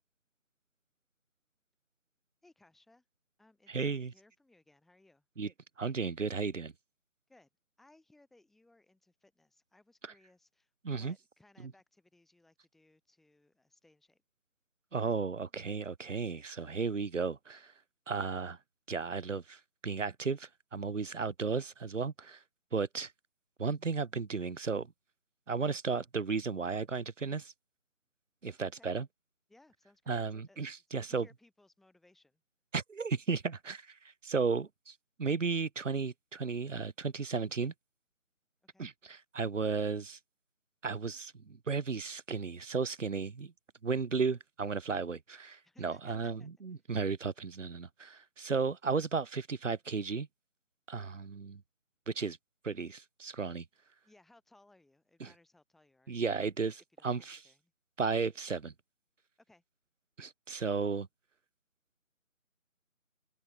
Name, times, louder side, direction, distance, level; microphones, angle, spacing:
voice 1, 2.4-3.0 3.4-5.3 7.3-7.5 7.8-10.7 11.0-14.2 28.7-28.9 29.5-30.2 30.5-30.6 30.9-32.4 38.7-38.9 45.6-46.5 54.0-56.2 57.0-57.7 59.5-59.6, left 2 dB, ahead, 2.4 m, -65 dB
voice 2, 3.7-4.1 5.4-5.5 5.8-6.7 10.8-11.1 11.6-11.7 14.9-17.7 18.1-18.6 18.9-22.4 22.7-23.1 23.6-24.9 25.5-27.5 28.4-29.1 30.1-31.3 32.7-34.0 34.2-37.7 38.8-40.2 40.8-43.5 43.8-50.3 50.9-51.6 52.1-52.4 52.6-53.6 55.2-55.3 56.1-57.4 58.0-58.7 60.2-61.1, right 5 dB, 65° right, 1.4 m, -34 dB
figure-of-eight pair, 170°, 41 cm